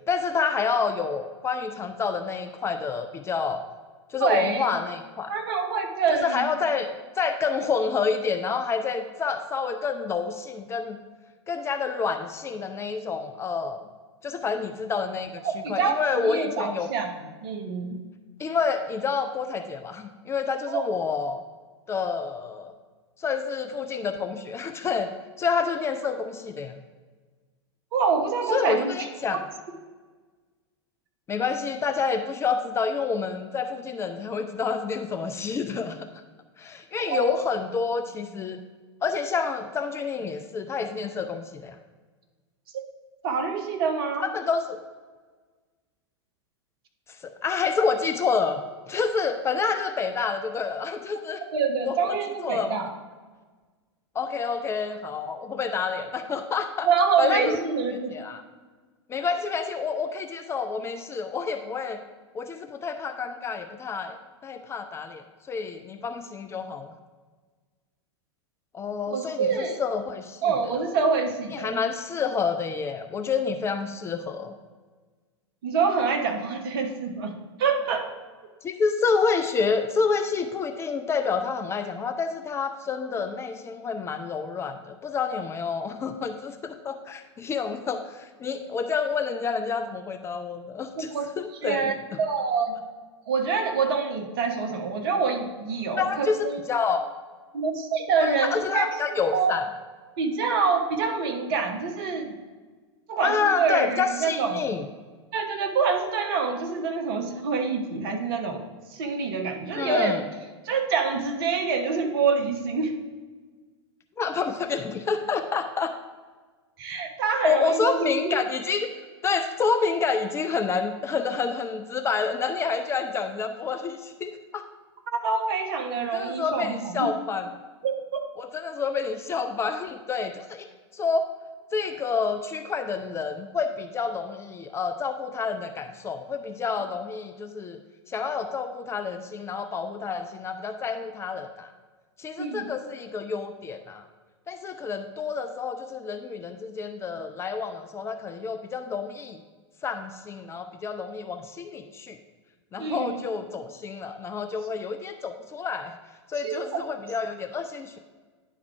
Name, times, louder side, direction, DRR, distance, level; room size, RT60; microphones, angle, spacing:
voice 1, 0.1-3.6 4.1-5.3 6.2-6.9 7.2-11.0 11.5-13.8 14.2-16.9 18.4-21.4 21.9-22.7 23.2-25.1 25.4-26.8 28.5-29.4 31.3-36.1 36.6-38.6 39.0-41.8 44.2-44.8 47.2-48.6 48.9-51.4 51.8-52.2 52.4-52.8 54.1-56.9 57.2-57.6 58.1-58.4 59.1-62.0 62.3-64.2 64.4-66.9 68.7-70.4 71.5-74.5 78.6-91.1 91.4-92.2 96.0-97.0 98.2-99.7 103.2-104.8 109.7-110.2 114.2-115.9 117.4-118.9 119.2-124.6 126.1-127.5 128.4-130.7 130.9-131.3 131.7-137.8 138.1-141.7 142.2-144.0 144.5-149.4 149.8-152.2 152.7-156.0 156.3-158.0, left 5 dB, 15° left, 7 dB, 0.4 m, -28 dB
voice 2, 4.2-4.6 5.3-6.5 15.4-17.1 17.4-18.0 20.7-20.8 27.9-28.9 37.1-37.3 43.2-44.2 51.5-52.9 56.8-58.1 69.1-69.8 70.4-71.8 75.6-77.3 77.6-78.1 91.0-91.2 91.6-92.7 93.3-96.6 97.5-99.5 100.2-102.4 103.1-104.6 105.3-108.6 108.9-110.2 110.6-112.9 116.8-118.4 125.1-127.1 127.8-128.2 142.4-142.6 152.8-153.3 156.4-156.6, right 5 dB, 50° right, 4 dB, 1.0 m, -26 dB
10.0 x 3.6 x 4.6 m, 1.4 s
figure-of-eight pair, 95°, 15 cm